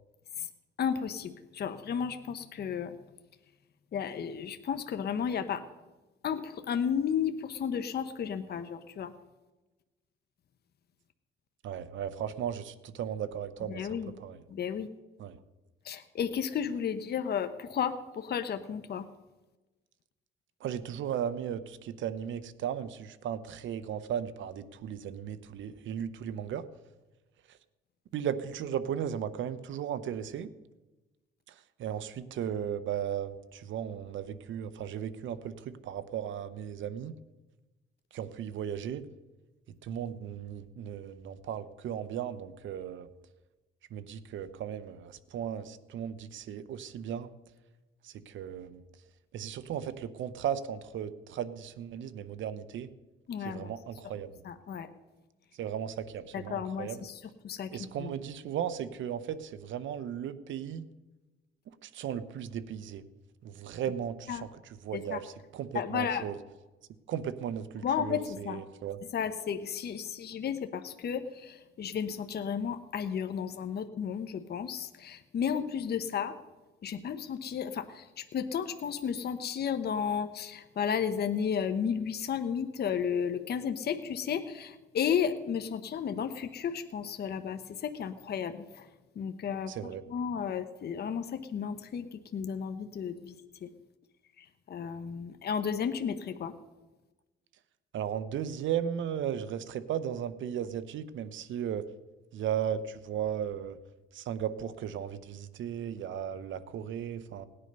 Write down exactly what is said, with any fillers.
C'est impossible. Genre vraiment, je pense que, y a- je pense que vraiment, il n'y a pas un, pour- un mini pourcent de chance que j'aime pas, genre, tu vois. Ouais, ouais, franchement, je suis totalement d'accord avec toi. Moi, Ben c'est un peu oui, pareil. ben oui. Ouais. Et qu'est-ce que je voulais dire? euh, Pourquoi? Pourquoi le Japon, toi? Moi, j'ai toujours aimé euh, tout ce qui était animé, et cetera. Même si je suis pas un très grand fan, j'ai pas regardé tous les animés, tous les, j'ai lu tous les mangas. Mais la culture japonaise, elle m'a quand même toujours intéressé. Et ensuite, euh, bah, tu vois, on a vécu, enfin, j'ai vécu un peu le truc par rapport à mes amis qui ont pu y voyager. Et tout le monde n'y- ne- n'en parle que en bien. Donc, euh, je me dis que quand même, à ce point, si tout le monde dit que c'est aussi bien, c'est que... Mais c'est surtout en fait le contraste entre traditionnalisme et modernité qui est Ouais, moi, vraiment c'est surtout incroyable. ça. Ouais, C'est vraiment ça qui est absolument d'accord, moi, c'est incroyable. surtout ça Et qui ce qu'on me me... dit souvent, c'est que en fait, c'est vraiment le pays où tu te sens le plus dépaysé. Vraiment, tu Ah, sens que tu c'est ça. voyages, c'est Bah, complètement autre voilà, chose. C'est complètement une autre moi, en fait, culture, c'est ça. c'est, tu vois. C'est ça, c'est que si, si j'y vais, c'est parce que je vais me sentir vraiment ailleurs, dans un autre monde, je pense. Mais en plus de ça, je vais pas me sentir... Enfin, je peux tant, je pense, me sentir dans, voilà, les années euh, mille huit cents, limite euh, le, le quinzième siècle, tu sais, et me sentir, mais dans le futur, je pense, euh, là-bas. C'est ça qui est incroyable. Donc, euh, C'est vrai. franchement, euh, c'est vraiment ça qui m'intrigue et qui me donne envie de, de visiter. Euh, et en deuxième, tu mettrais quoi? Alors en deuxième, euh, je resterai pas dans un pays asiatique, même si euh, il y a, tu vois, euh, Singapour que j'ai envie de visiter, il y a la Corée, enfin.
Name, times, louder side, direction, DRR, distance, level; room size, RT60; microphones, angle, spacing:
voice 1, 0.8-2.9 3.9-5.6 6.2-9.1 13.6-14.1 14.5-14.9 15.8-19.1 53.3-53.7 54.4-54.9 56.3-57.7 58.0-58.1 64.3-64.4 64.9-65.2 65.7-66.3 67.8-68.6 69.1-76.4 76.8-88.9 89.2-89.7 90.1-93.7 94.4-96.5, left 7 dB, 55° left, 8 dB, 1.0 m, -33 dB
voice 2, 11.6-14.4 15.2-15.4 20.6-26.6 28.1-30.5 31.5-37.1 38.1-39.0 39.8-43.1 43.9-47.3 48.0-48.8 49.3-52.9 53.4-54.3 55.6-57.1 57.7-60.9 61.7-63.0 63.4-64.5 64.8-66.4 67.1-69.0 89.7-90.0 97.9-101.8 102.3-103.8 104.1-107.5, right 9 dB, 75° right, 13 dB, 0.9 m, -36 dB
17.5 x 10.0 x 5.4 m, 1.1 s
cardioid pair, 90°, 20 cm